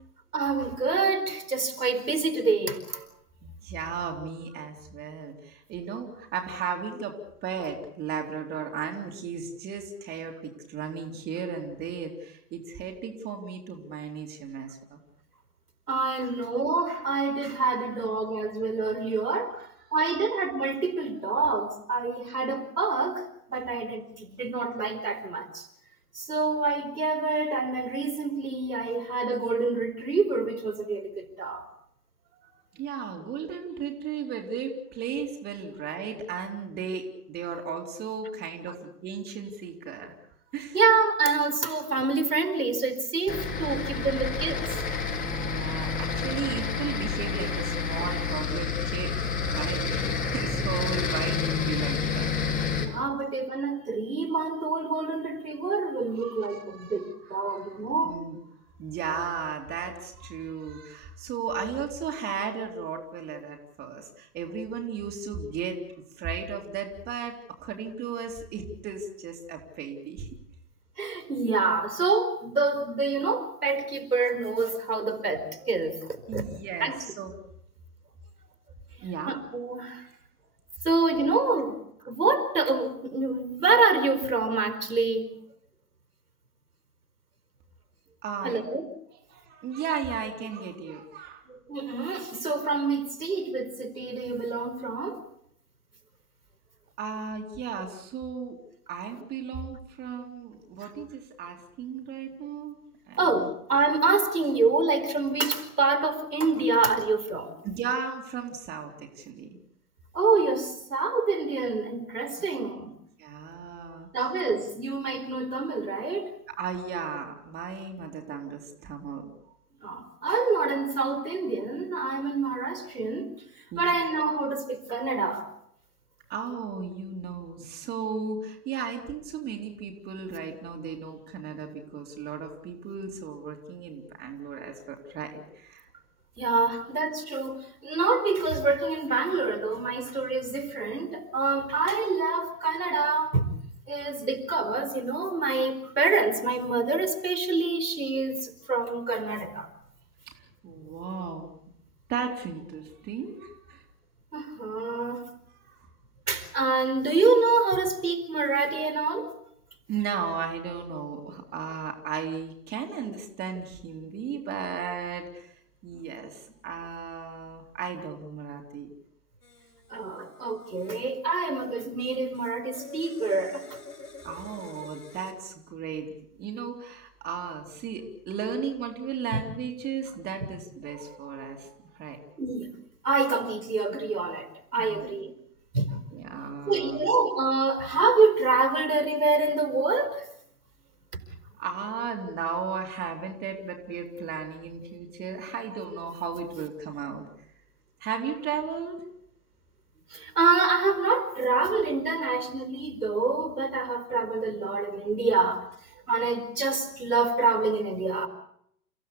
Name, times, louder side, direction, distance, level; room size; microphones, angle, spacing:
voice 1, 0.3-3.1 15.9-19.6 19.9-25.7 26.1-31.7 40.7-44.6 52.7-58.2 71.0-76.5 76.8-77.1 79.3-80.0 80.8-81.8 82.0-85.3 88.4-88.9 91.5-95.2 103.2-107.5 110.1-112.9 114.1-116.3 119.8-123.3 123.8-125.5 136.4-143.6 143.9-149.7 154.3-155.2 156.3-159.3 169.9-173.8 182.4-182.7 183.0-185.3 185.7-186.0 186.7-190.3 200.1-205.6 206.1-208.3, right 4 dB, 75° right, 4.5 m, -26 dB
voice 2, 3.4-15.0 16.3-16.4 17.9-18.0 19.5-19.7 32.4-32.5 32.7-40.1 40.5-40.8 45.4-52.3 56.2-57.6 58.0-58.4 58.8-70.3 76.3-77.4 79.0-79.3 80.0-80.1 88.2-88.6 89.3-91.4 97.0-98.6 98.9-102.7 103.1-103.2 107.6-109.5 113.2-114.1 116.6-119.3 123.7-123.9 126.3-135.9 136.7-136.9 150.6-151.6 152.1-153.8 159.9-165.5 165.8-168.9 170.2-170.3 174.2-176.1 176.4-182.2 184.8-185.1 186.1-187.0 191.5-197.2 198.0-199.0 205.1-205.3 205.9-206.0, right 6 dB, 20° right, 2.9 m, -35 dB
sound 1, 43.3-52.9, left 5 dB, 15° left, 3.2 m, -29 dB
sound 2, 169.4-171.1 172.0-175.3, left 3 dB, 80° left, 4.9 m, -46 dB
29.5 x 16.0 x 8.5 m
figure-of-eight pair, 115°, 47 cm